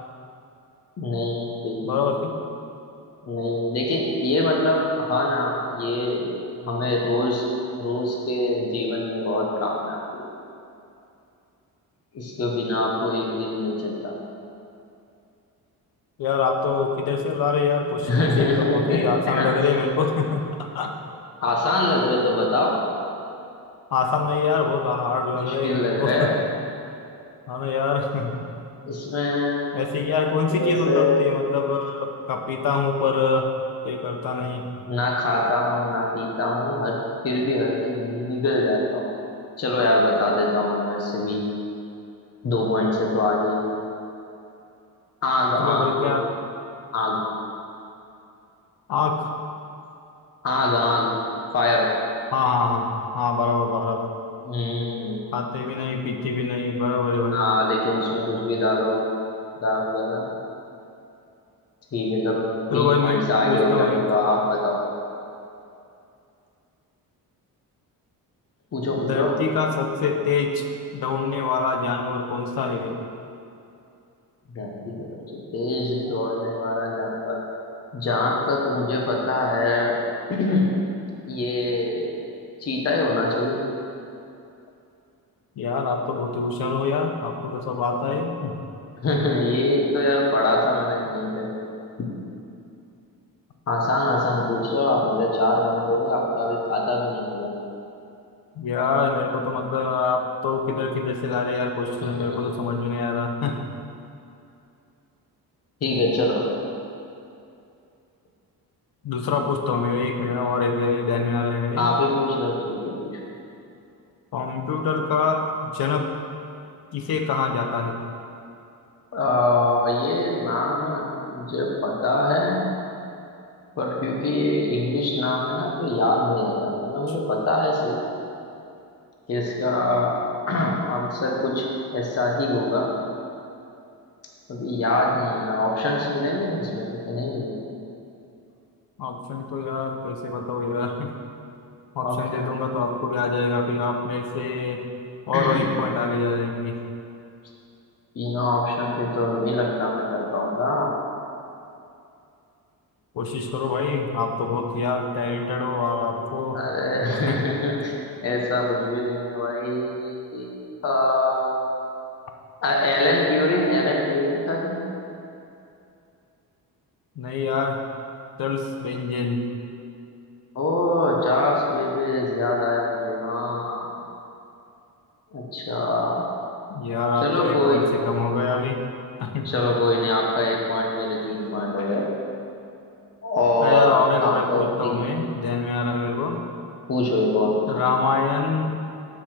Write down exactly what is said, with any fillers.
नहीं बराबर की। नहीं, लेकिन ये मतलब हाँ ना, ये हमें रोज रोज के जीवन में बहुत काम में आती है। इसके बिना आपको एक दिन नहीं चलता। यार आप तो किधर से ला रहे हैं यार, क्वेश्चन ऐसे तो बहुत ही आसान लग रहे हैं मेरे को। आसान लग रहे तो बताओ। आसान नहीं यार, बहुत हार्ड लग रहे हैं मुश्किल मेरे लग को। रहा है। हाँ ना यार। इसमें ऐसी यार कौन सी चीज हो जैसे सकती है, मतलब का पीता हूँ पर ये करता नहीं। ना खाता हूँ ना पीता हूँ, हर फिर भी हर दिन निगल जाता हूँ। चलो यार बता देता हूँ, वैसे भी दो पॉइंट से तो आगे हूँ। आग चलो भाई आग। क्या। आग आँख। आग आग। फायर। हाँ हाँ हाँ हाँ, बराबर बराबर। हम्म। खाते भी नहीं पीते भी नहीं, बराबर है भाई। हाँ लेकिन उसमें कुछ भी डालो, डाल दो। ठीक है, तब चलो तीन भाई मैं पॉइंट से आगे हो पूछता हूँ एक। जाऊंगा, आप बताओ। पूछो पूछो। धरती का सबसे तेज दौड़ने वाला जानवर कौन सा है? धरती पर सबसे तेज दौड़ने वाला जानवर, जहां तक मुझे पता है ये चीता ही होना चाहिए। यार आप तो बहुत ही होशियार हो यार, आपको तो सब आता है। ये तो यार पढ़ा था मैंने कहीं पे। आसान आसान पूछ रहे हो आप, मेरे चार पॉइंट हो गए, आपका अभी खाता भी नहीं हुआ। यार मेरे को तो मतलब आप तो किधर किधर से ला रहे हैं यार क्वेश्चन, मेरे को तो समझ में नहीं आ रहा। ठीक है चलो। दूसरा पूछता हूँ मैं, एक मिनट और, एक मिनट ध्यान में आ रहा है मेरे। आप ही पूछ लो, ठीक है पूछो। कंप्यूटर का जनक किसे कहा जाता है? आ, ये नाम मुझे पता है, पर क्योंकि ये इंग्लिश नाम है ना तो याद नहीं आ रहा, वरना मुझे पता है सही कि इसका आंसर कुछ ऐसा ही होगा। अभी याद नहीं आ रहा, ऑप्शंस मिलेंगे इसमें कि नहीं मिलेंगे? ऑप्शन तो यार कैसे बताओ यार। ऑप्शन दे ऑप्शन दूंगा तो आपको भी आ जाएगा, फिर आप मेरे से और एक पॉइंट आगे जा जाएंगे। बिना ऑप्शन के तो नहीं लगता मैं कर पाऊंगा। कोशिश करो भाई, आप तो बहुत यार टैलेंटेड हो, और आपको। अरे ऐसा कुछ भी नहीं है भाई। आ, एलन ट्यूरिंग, एलन ट्यूरिंग था क्या? नहीं यार, चार्ल्स बेंजन। ओ चार्ल्स बेबेज, याद आया मुझे, हाँ। अच्छा। यार आप चलो तो एक कोई पॉइंट से कम हो गए अभी। चलो कोई नहीं, आपका एक पॉइंट, मेरे तीन पॉइंट हो गए। यार और और एक और एक आपको पूछता हूँ तीन। मैं, ध्यान में आ रहा है मेरे को। पूछो एक और। रामायण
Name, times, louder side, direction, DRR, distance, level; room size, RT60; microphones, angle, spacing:
voice 1, 1.0-2.1 3.2-6.3 6.6-7.4 7.8-10.3 12.1-14.1 18.0-19.0 19.3-19.5 21.4-22.8 25.3-26.4 28.8-29.8 30.5-31.3 34.9-39.1 39.6-41.5 42.4-43.7 45.2-46.2 46.9-47.2 50.4-51.2 51.5-51.9 54.4-55.3 57.3-59.0 59.6-60.3 61.9-62.5 62.7-64.9 68.7-69.3 74.5-77.4 77.9-80.0 80.3-80.7 81.3-82.1 82.6-83.6 89.0-91.5 93.7-97.5 102.0-102.4 105.8-106.6 111.8-113.1 119.1-122.6 123.8-128.0 129.3-132.9 134.5-137.6 142.0-142.5 145.3-145.7 148.1-150.9 156.5-157.9 158.2-160.5 160.8-161.8 162.6-164.8 170.5-173.9 175.3-176.3 177.2-177.9 179.4-182.1 183.2-185.0 186.9-187.8, left 2 dB, 40° left, -1 dB, 1.1 m, -23 dB
voice 2, 1.8-2.3 16.2-21.0 23.9-26.3 27.5-28.5 29.7-33.5 33.8-34.7 45.6-46.3 48.9-49.3 52.3-54.1 55.3-57.4 62.7-64.0 68.9-70.7 70.9-73.0 85.6-88.6 98.6-103.6 109.0-111.9 114.3-116.1 116.9-118.0 139.0-141.1 141.9-144.8 145.3-146.8 153.1-156.6 157.1-157.4 167.2-167.8 168.4-169.4 176.7-178.8 179.2-179.5 183.6-186.4 187.7-188.7, left 5 dB, 65° left, 4 dB, 0.9 m, -25 dB
7.0 x 5.0 x 6.4 m, 2.6 s
cardioid pair, 150°, 38 cm